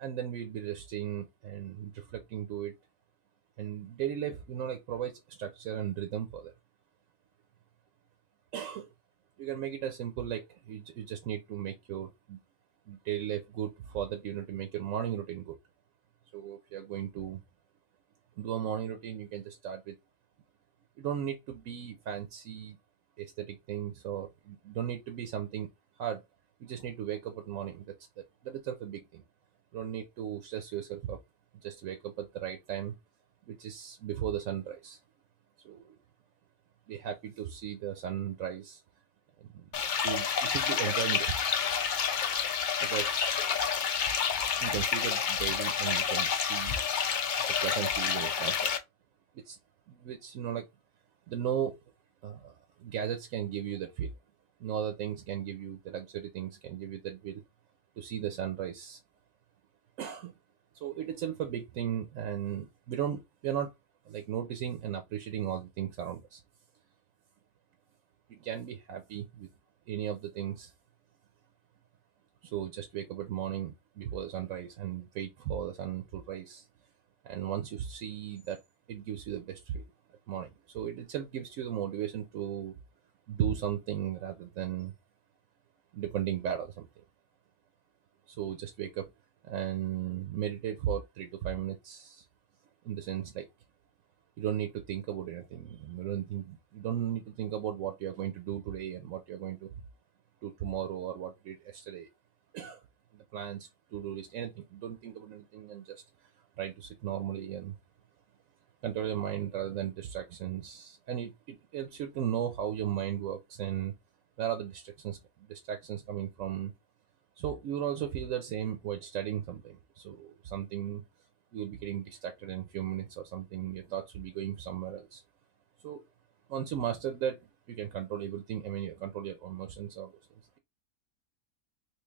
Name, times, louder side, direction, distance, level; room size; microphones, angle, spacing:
voice 1, 0.0-2.7 3.6-6.5 8.5-8.9 9.4-12.4 12.9-15.6 16.3-17.4 18.4-19.9 21.0-22.8 23.2-25.7 26.0-26.2 26.6-29.2 29.7-31.2 31.6-32.9 33.5-35.0 35.6-36.0 36.9-38.8 39.4-41.6 42.8-43.4 44.6-46.8 47.6-48.7 49.3-49.6 49.9-50.7 51.3-51.8 52.2-52.5 52.8-54.1 54.6-57.4 58.0-59.0 60.0-60.4 60.7-63.7 64.1-66.4 68.3-69.5 69.9-70.7 72.4-76.7 77.2-78.6 78.9-79.8 80.3-82.8 83.3-84.9 85.9-87.0 88.3-89.1 89.4-92.2 92.8-93.5 94.4-99.7 100.4-102.1 102.5-102.8 103.1-106.0 106.6-107.8 108.8-113.9 114.4-116.7 117.4-121.0 121.5-125.2 125.8-126.0 126.5-127.4 127.7-130.1, right 10 dB, 70° right, 0.9 m, -36 dB
sound 1, 39.7-48.8, left 7 dB, 80° left, 0.4 m, -29 dB
3.2 x 2.7 x 3.4 m
omnidirectional pair, 1.5 m